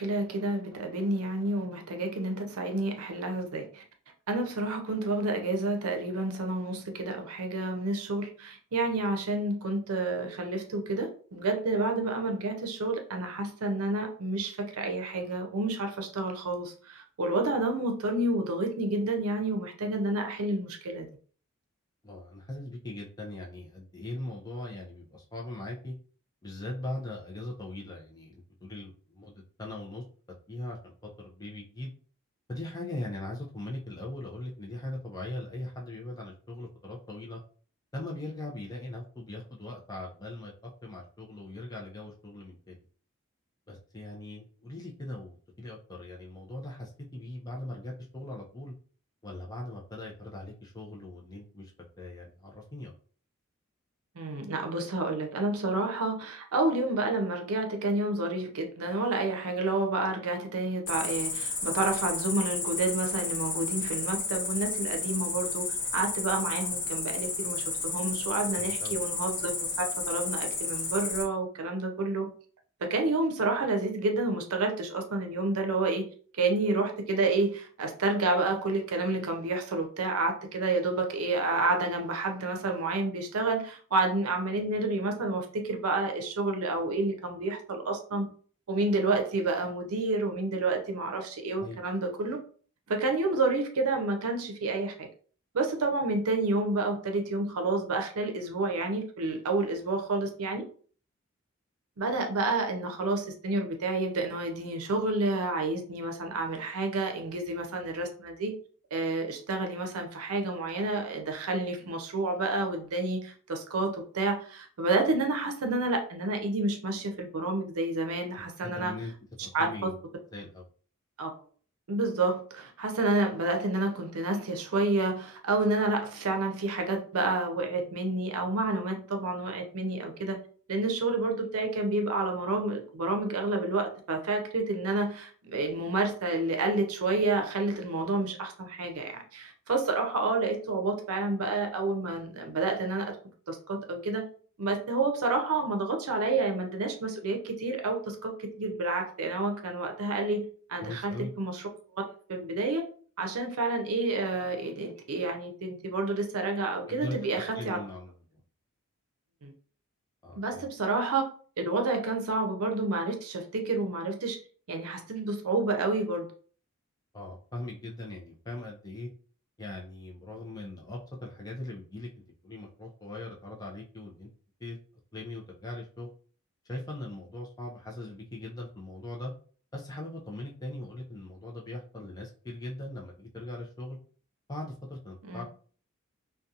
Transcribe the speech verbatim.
مشكلة كده بتقابلني يعني ومحتاجاك إن أنت تساعدني أحلها إزاي. أنا بصراحة كنت واخدة أجازة تقريبا سنة ونص كده أو حاجة من الشغل، يعني عشان كنت خلفت وكده. بجد بعد بقى ما رجعت الشغل أنا حاسة إن أنا مش فاكرة أي حاجة ومش عارفة أشتغل خالص، والوضع ده موترني وضاغطني جدا يعني ومحتاجة إن أنا أحل المشكلة دي. آه، أنا حاسس بيكِ جدًا، يعني قد إيه الموضوع يعني بيبقى صعب معاكِ، بالذات بعد أجازة طويلة، يعني أنتِ بتقولي لمدة سنة ونُص خدتيها عشان خاطر بيبي جديد، فدي حاجة يعني أنا عايز أطمنِك الأول أقول لِك إن دي حاجة طبيعية لأي حد بيبعد عن الشغل فترات طويلة، لمّا بيرجع بيلاقي نفسه بياخد وقت عقبال ما يتأقلم على الشغل ويرجع لجو الشغل من تاني. بس يعني قولي لي كده ووصفي لي أكتر، يعني الموضوع ده حسيتِ بيه بعد ما رجعتِ الشغل على طول، والّا بعد ما ابتدى يتعرض عليكِ شغل وإن أنتِ مش فاكراه يعني؟ عرّفيني أكتر. إمم، لأ بُص هاقول لك، أنا بصراحة أول يوم بقى لمّا رجعت كان يوم ظريف جدًا ولا أي حاجة، اللي هو بقى رجعت تاني تع آآ باتعرّف على الزملا الجداد مثلًا اللي موجودين في المكتب والناس القديمة برضه، قعدت بقى معاهم كان بقى لي كتير ما شُفتهمش وقعدنا كويس نحكي أوي. ونهزر وساعتها طلبنا أكل من برّه والكلام ده كلّه. فكان يوم بصراحة لذيذ جدًا وما اشتغلتش أصلًا اليوم ده، اللي هو إيه، كإني رُحت كده إيه، أسترجع بقى كل الكلام اللي كان بيحصل وبتاع، قعدت كده يا دوبك إيه، قاعدة جنب حد مثلًا معيّن بيشتغل وقاعدين عمّالين نرغي مثلًا وافتكر بقى الشغل أو إيه اللي كان بيحصل أصلًا، ومين دلوقتي بقى مدير ومين دلوقتي ما أعرفش إيه أيوه. والكلام ده كلّه. فكان يوم ظريف كده ما كانش فيه أي حاجة. بس طبعًا من تاني يوم بقى وتالت يوم خلاص بقى خلال أسبوع يعني في ال أول أسبوع خالص يعني، بدأ بقى إن خلاص الsenior بتاعي يبدأ إن هو يدّيني شغل، عايزني مثلًا أعمل حاجة، انجزي مثلًا الرسمة دي، آآ اشتغلي مثلًا في حاجة معيّنة، دخّلني في مشروع بقى وادّاني تاسكات وبتاع. فبدأت إن أنا حاسة إن أنا لأ، إن أنا إيدي مش ماشية في البرامج زي زمان، مش حاسة إن قادرة أنا إن أنتِ مش عارفة تتأقلمي أضبط زي الأول. آه، بالضبط. حاسة إن أنا بدأت إن أنا كنت ناسية شوية، أو إن أنا لأ، فعلًا في حاجات بقى وقعت منّي أو معلومات طبعًا وقعت منّي أو كده، لإن الشغل برضه بتاعي كان بيبقى على برامج برامج أغلب الوقت، ففكرة إن أنا الممارسة اللي قَلِّت شوية خلِّت الموضوع مش أحسن حاجة يعني. فالصراحة آه، لقيت صعوبات فعلًا بقى أول ما ن بدأت إن أنا أدخل في التاسكات أو كده، بس هو بصراحة ما ضغطش عليّا، يعني ما ادّاناش مسؤوليات كتير أو تاسكات كتير بالعكس، يعني هو كان وقتها قال لي أنا كويس دخّلتِك أوي. في مشروع صغير في البداية، عشان فعلًا إيه، آآ ات يعني ت أنتِ برضه لسه راجعة أو كده يدّوا لِك تبقي أخدتِ التقييم على منه عن الموضوع. الموضوع. إمم. آه، بس يعني بصراحة الوضع كان صعب برضه، ما عرفتش أفتكر وما عرفتش، يعني حسّيت بصعوبة أوي برضه. آه، فاهمِك جدًا، يعني فاهم قد إيه يعني برغم إن أبسط الحاجات اللي بتيجي لِك، أنتِ بتقولي مشروع صغير اتعرض عليكِ وإن أنتِ تبتدي تتأقلمي وترجعي للشغل، شايفة إن الموضوع صعب، حاسس بيكِ جدًا في الموضوع ده، بس حابب أطمنِك تاني وأقول لِك إن الموضوع ده بيحصل لناس كتير جدًا لمّا تيجي ترجع للشغل بعد فترة انقطاع. إمم.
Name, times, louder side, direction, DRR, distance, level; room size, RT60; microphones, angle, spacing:
voice 1, 0.0-3.8 4.3-21.1 54.2-65.7 65.9-72.3 72.8-76.1 76.4-88.3 88.7-92.4 92.9-95.1 95.5-100.6 102.0-108.5 108.9-118.9 119.5-119.7 121.2-121.3 121.9-130.4 130.7-143.2 143.5-144.2 144.6-151.6 152.0-152.9 153.2-157.8 159.4-159.5 160.4-161.2 161.6-164.4 164.7-166.3 185.2-185.4, right 2 dB, 85° right, 5 dB, 0.6 m, -29 dB
voice 2, 22.0-25.9 26.4-30.0 30.5-30.9 31.2-31.9 32.5-37.4 37.9-42.9 43.7-48.7 49.2-51.7 52.0-52.9 68.6-69.0 91.6-91.8 118.6-119.1 119.4-120.0 120.3-120.6 150.8-151.3 156.9-158.2 160.2-160.7 167.1-169.1 169.6-174.3 174.6-174.8 175.1-176.1 176.7-179.3 179.7-184.0 184.5-185.4, left 2 dB, 15° left, -1 dB, 0.4 m, -40 dB
Cricket, 60.9-71.2, left 3 dB, 50° left, 0.7 m, -32 dB
2.4 x 2.2 x 2.7 m, 0.43 s
head